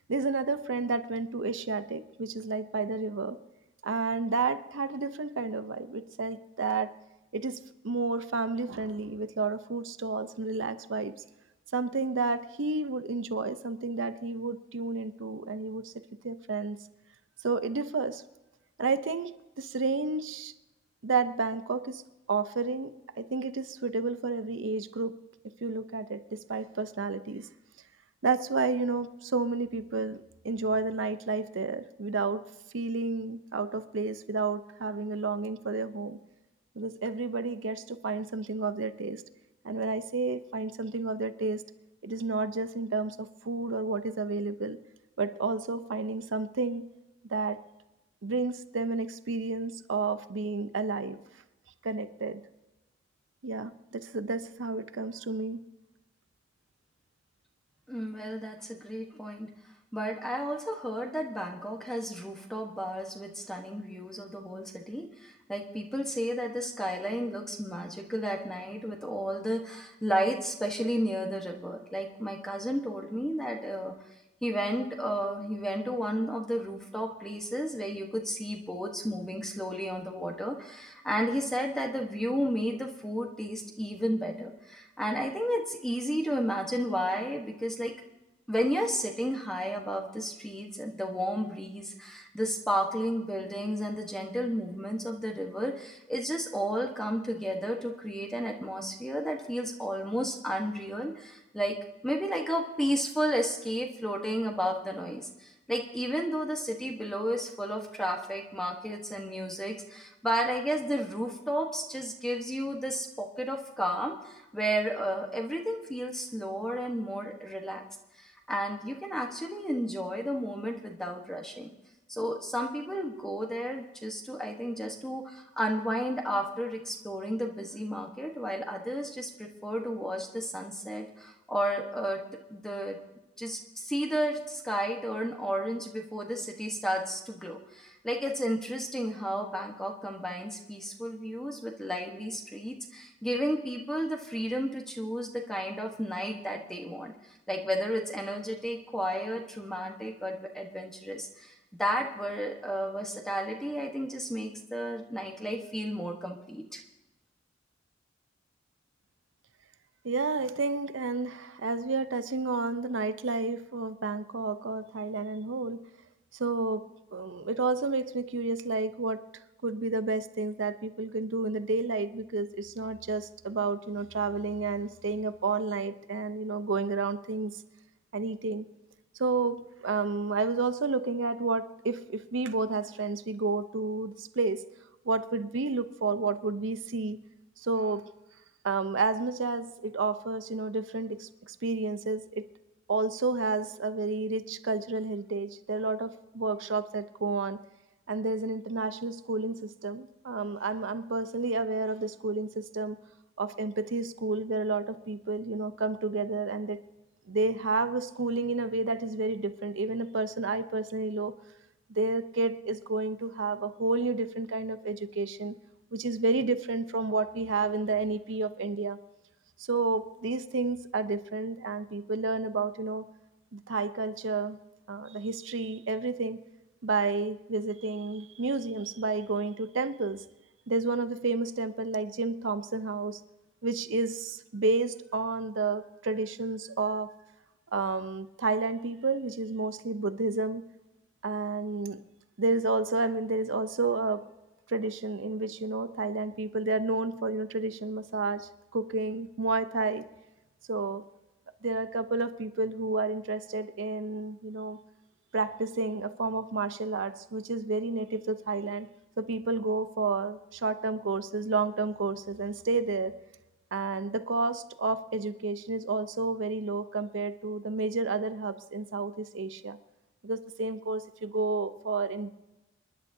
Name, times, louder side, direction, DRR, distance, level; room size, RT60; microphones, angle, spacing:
voice 1, 0.1-3.4 3.8-6.9 7.3-7.6 7.8-11.1 11.7-15.9 16.2-16.8 17.4-18.2 18.8-20.5 21.0-22.0 22.3-25.2 25.6-27.5 28.2-32.5 32.7-36.2 36.8-39.2 39.6-41.6 42.0-44.8 45.2-46.9 47.3-47.6 48.2-51.2 51.8-52.4 53.4-55.7 160.0-165.9 166.4-169.2 169.6-177.6 178.1-178.6 179.2-184.6 185.0-187.2 187.6-188.1 188.6-192.4 192.9-197.6 198.1-203.0 203.4-206.8 207.3-211.3 211.9-215.5 215.9-219.0 219.6-223.0 223.5-224.6 224.9-226.4 226.8-230.2 230.7-233.2 233.6-237.1 237.7-240.6 241.2-242.0 242.4-244.3 244.7-250.0 250.7-251.1 251.6-254.8 255.3-258.9 259.2-263.1 263.7-269.8 270.2-272.3, right 3 dB, 85° right, 12 dB, 0.7 m, -30 dB
voice 2, 57.9-59.5 59.9-73.9 74.4-87.9 88.5-101.7 102.0-117.8 118.2-121.7 122.1-132.2 132.5-133.0 133.4-147.1 147.5-156.8, equal, 5° left, 2 dB, 1.2 m, -32 dB
28.0 x 11.0 x 2.8 m, 1.0 s
head